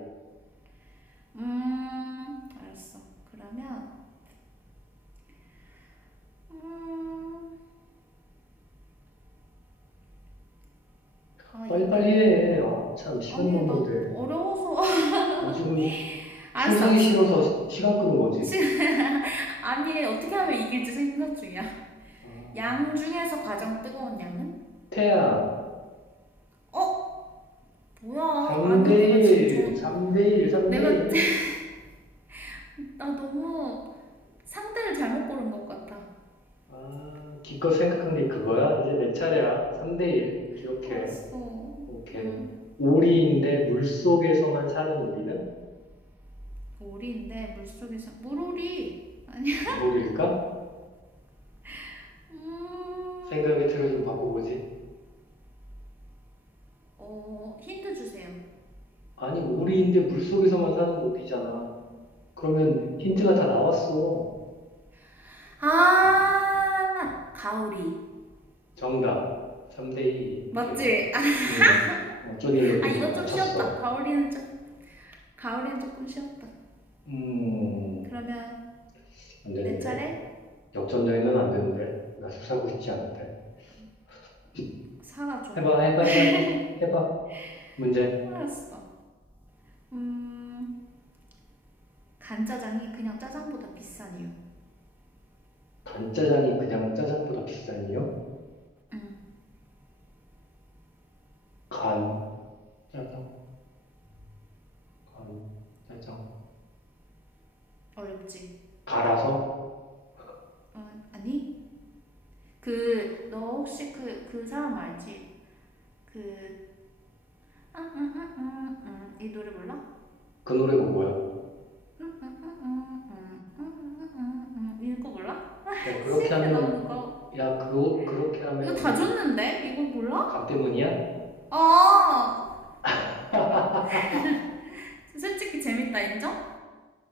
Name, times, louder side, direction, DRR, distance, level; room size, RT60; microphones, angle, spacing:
voice 1, 1.3-3.0 3.3-3.9 6.5-7.5 11.5-12.2 13.3-13.9 14.1-17.0 18.4-21.8 22.1-22.2 22.5-24.5 26.7-27.0 28.0-29.8 30.7-31.7 32.3-33.8 34.5-36.0 40.8-41.9 42.1-42.5 46.8-48.9 49.3-49.9 51.6-53.5 57.0-58.4 65.2-68.0 70.5-72.2 72.5-74.5 74.9-76.5 78.1-78.6 79.6-80.2 83.8-83.9 85.1-85.6 86.0-86.6 87.3-87.8 88.3-88.8 89.9-90.7 92.2-94.4 98.9-99.1 108.0-108.5 110.7-111.4 112.6-115.2 116.1-116.5 117.7-119.8 122.0-127.1 128.6-130.4 131.5-132.5 133.9-136.4, right 1 dB, 10° right, 0 dB, 0.6 m, -29 dB
voice 2, 11.7-14.1 15.4-15.8 16.7-18.5 22.2-22.6 24.9-25.5 28.5-31.1 36.7-40.3 40.6-41.1 41.9-42.3 42.8-45.4 49.7-50.3 53.3-54.6 59.2-61.7 62.4-64.2 68.8-69.2 69.8-70.4 70.7-70.8 71.4-71.6 72.2-73.7 77.1-78.1 79.4-79.9 80.7-81.9 82.2-83.3 84.5-84.6 85.6-86.4 86.8-87.0 87.8-88.1 95.9-98.1 101.7-102.2 102.9-103.2 105.1-105.4 105.9-106.2 108.9-109.4 120.5-121.1 125.8-126.7 127.3-128.9 130.3-130.9 132.8-134.2, left 1 dB, 85° left, -2 dB, 1.4 m, -25 dB
10.5 x 5.4 x 2.5 m, 1.4 s
head